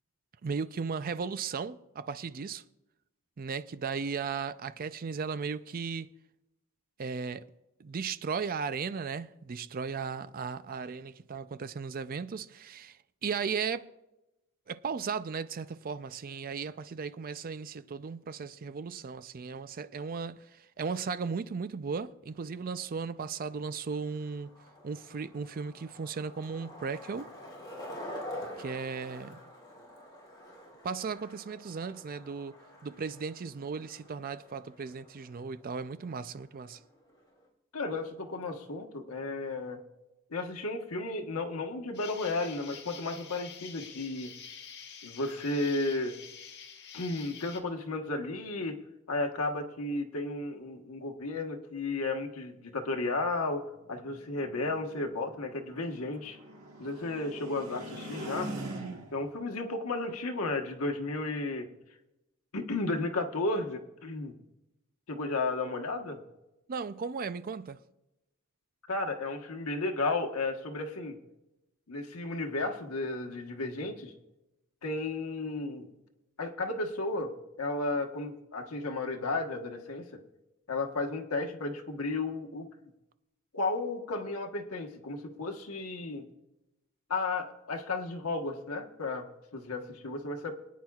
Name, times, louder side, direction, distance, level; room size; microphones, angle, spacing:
voice 1, 0.4-2.6 3.4-6.1 7.0-7.5 7.8-13.9 14.7-24.5 24.8-27.3 28.6-29.4 30.8-36.8 66.7-67.8, right 5 dB, 40° right, 0.4 m, -36 dB
Skateboard, 22.3-37.5, left 1 dB, 20° left, 2.8 m, -48 dB
voice 2, 37.7-39.8 40.3-44.3 45.0-46.2 46.9-48.8 49.1-56.4 56.8-58.5 59.1-61.7 62.5-64.3 65.1-66.2 68.9-71.2 71.9-74.1 74.8-75.9 76.4-80.2 80.7-82.7 83.5-86.3 87.1-90.5, left 2 dB, 90° left, 1.2 m, -33 dB
Insect, 41.9-47.6, left 7 dB, 50° left, 1.4 m, -47 dB
sound 1, 53.8-59.3, right 1 dB, 80° right, 1.5 m, -43 dB
25.0 x 9.4 x 2.4 m
head